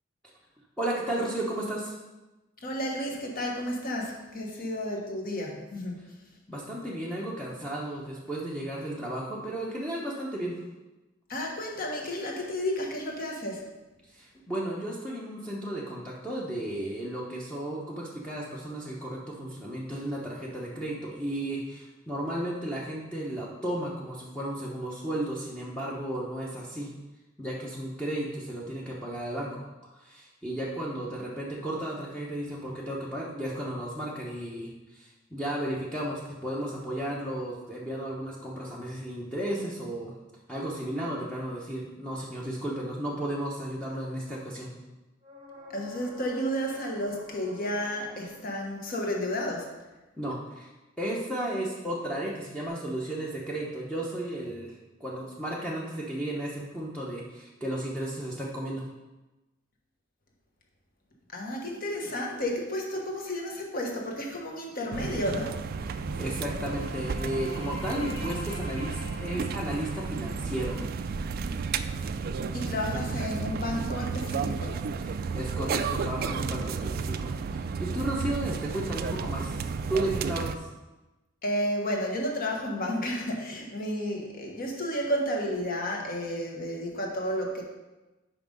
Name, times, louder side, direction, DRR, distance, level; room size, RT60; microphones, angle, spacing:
voice 1, 0.8-2.0 6.5-10.6 14.1-26.9 27.4-29.6 30.0-40.1 40.5-44.7 50.2-50.7 51.0-58.8 66.2-70.9 75.1-80.7, right 1 dB, 5° left, -5 dB, 0.8 m, -34 dB
voice 2, 2.6-6.2 11.3-13.7 45.7-49.8 61.3-65.6 72.5-74.9 81.4-87.6, equal, 45° left, 0 dB, 1.2 m, -32 dB
sound 1, 45.2-49.0 52.7-52.8, left 1 dB, 25° right, 0.8 m, -49 dB
sound 2, 64.9-80.6, right 5 dB, 50° right, 0.3 m, -32 dB
sound 3, 65.5-71.1, left 2 dB, 75° left, 1.0 m, -44 dB
5.8 x 5.0 x 5.2 m, 1.1 s
head